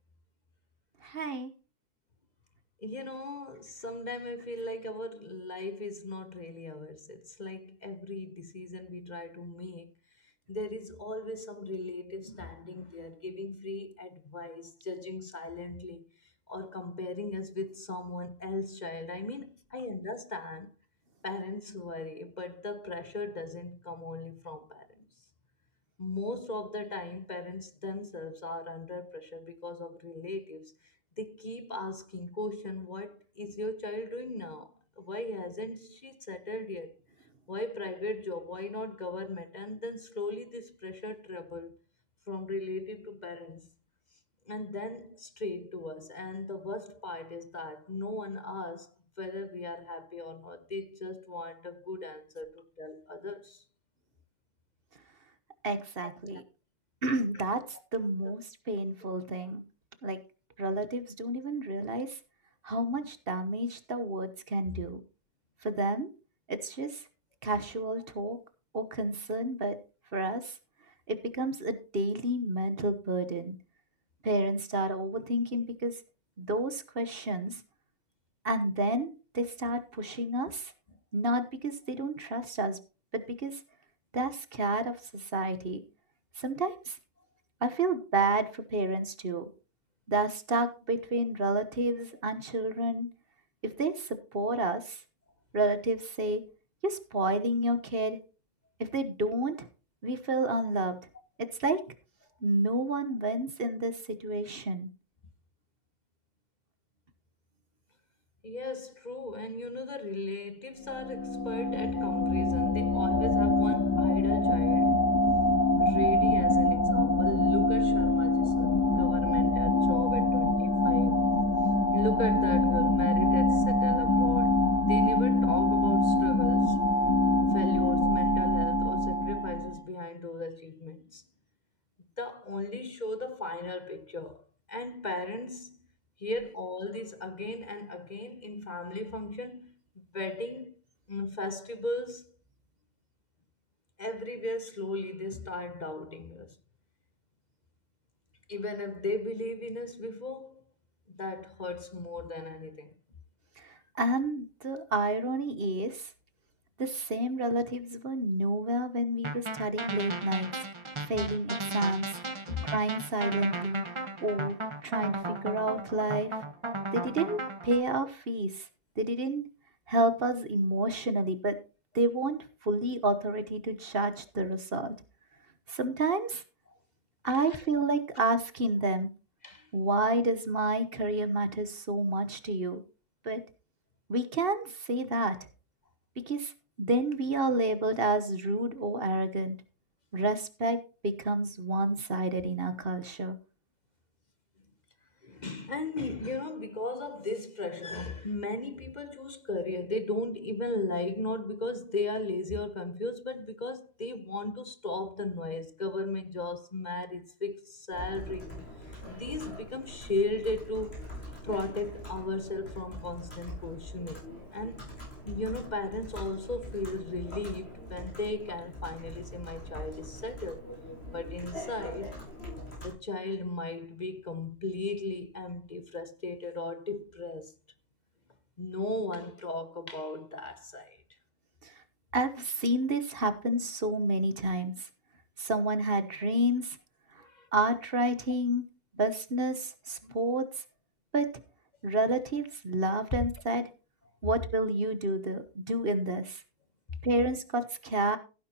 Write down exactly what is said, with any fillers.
Hi. You know, sometimes I feel like our life is not really ours. It's like every decision we try to make, there is always some relative standing there, giving free advice, judging silently, or comparing us with someone else's child. I mean, I understand parents worry, but the pressure doesn't come only from parents. Most of the time parents themselves are under pressure because of relatives. They keep asking question, what is your child doing now, why hasn't she settled yet, why private job, why not government, and then slowly this pressure travel from relative to parents and then straight to us. And the worst part is that no one asks whether we are happy or not, they just want a good answer to tell others. Exactly. That's the most painful thing. Like, relatives don't even realize how much damage the words can do. For them, it's just casual talk or concern, but for us, it becomes a daily mental burden. Parents start overthinking because those questions, and then they start pushing us, not because they don't trust us, but because they're scared of society. Sometimes I feel bad for parents too. They're stuck between relatives and children. If they support us, relatives say, "You're spoiling your kid." If they don't, we feel unloved. It's like no one wins in this situation. Yes, true. And you know, the relatives are expert at comparison. They always have one idol child ready as an example. Look at Sharma Jisan, government at job at twenty-five. Look at that girl married and settled abroad. They never talk about struggles, failures, mental health, or sacrifices behind those achievements. The only show the final picture, and parents hear all this again and again in family function, wedding, mm, festivals, everywhere. Slowly they start doubting us, even if they believe in us before. That hurts more than anything. And the irony is, the same relatives were nowhere when we were studying late nights, failing exams, crying silently, or trying to figure out life. They didn't pay our fees, they didn't help us emotionally, but they want fully authority to judge the result. Sometimes I feel like asking them, "Why does my career matter so much to you?" But we can't say that because then we are labeled as rude or arrogant. Respect becomes one sided in our culture. And you know, because of this pressure, many people choose career they don't even like, not because they are lazy or confused, but because they want to stop the noise. Government jobs, marriage, fixed salary, these become shielded to protect ourselves from constant questioning. And you know, parents also feel relieved when they can finally say, my child is settled. But inside, the child might be completely empty, frustrated, or depressed. No one talk about that side. I've seen this happen so many times. Someone had dreams, art writing, business, sports, but relatives laughed and said, "What will you do, the, do in this?" Parents got scared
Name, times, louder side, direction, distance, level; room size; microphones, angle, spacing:
voice 1, 1.0-1.5 55.6-56.4 57.0-57.6 57.9-58.4 58.7-59.6 60.0-60.2 60.6-62.2 62.6-65.0 65.6-66.1 66.5-67.0 67.4-68.4 68.7-69.8 70.1-70.5 71.1-73.6 74.2-75.9 76.4-77.6 78.4-80.7 81.1-82.8 83.1-83.5 84.1-85.8 86.4-86.9 87.6-89.5 90.1-93.1 93.6-95.0 95.5-96.4 96.8-98.2 98.8-99.7 100.0-101.0 101.4-101.8 102.4-104.9 153.6-153.7 153.9-156.1 156.8-160.6 161.0-162.2 162.6-163.8 164.2-164.5 164.8-166.4 166.9-168.7 169.0-169.5 169.9-171.6 171.9-174.9 175.7-176.4 177.2-179.1 179.7-182.8 183.2-183.4 184.1-185.4 186.3-186.5 186.8-189.5 190.1-190.8 191.0-193.4 231.6-231.7 232.1-234.9 235.4-236.8 237.5-238.6 239.0-240.4 241.1-241.3 241.8-243.7 244.2-246.4 247.0-248.2, right 1 dB, 60° right, 1.4 m, -30 dB
voice 2, 2.8-9.9 10.5-16.0 16.5-20.7 21.2-24.8 26.0-30.7 31.2-34.7 35.0-37.0 37.5-41.7 42.3-43.6 44.5-48.9 49.2-53.6 56.0-56.1 108.4-115.1 115.8-121.2 121.9-124.6 124.9-126.8 127.5-131.2 132.2-135.8 136.2-140.7 141.1-142.3 144.0-146.5 148.5-150.6 151.1-152.9 161.1-161.3 162.5-162.7 177.5-177.6 179.4-179.7 195.2-208.5 208.8-211.1 211.4-214.2 214.5-214.8 215.2-220.7 221.1-222.1 222.8-227.5 228.6-231.0 237.2-237.5, left 2 dB, 40° left, 1.1 m, -37 dB
sound 1, 110.9-129.8, left 2 dB, 25° left, 0.4 m, -25 dB
sound 2, 159.2-167.8, right 2 dB, 25° right, 1.3 m, -36 dB
Computer keyboard, 207.9-222.9, left 1 dB, 70° left, 8.5 m, -43 dB
16.0 x 9.5 x 2.9 m
omnidirectional pair, 1.1 m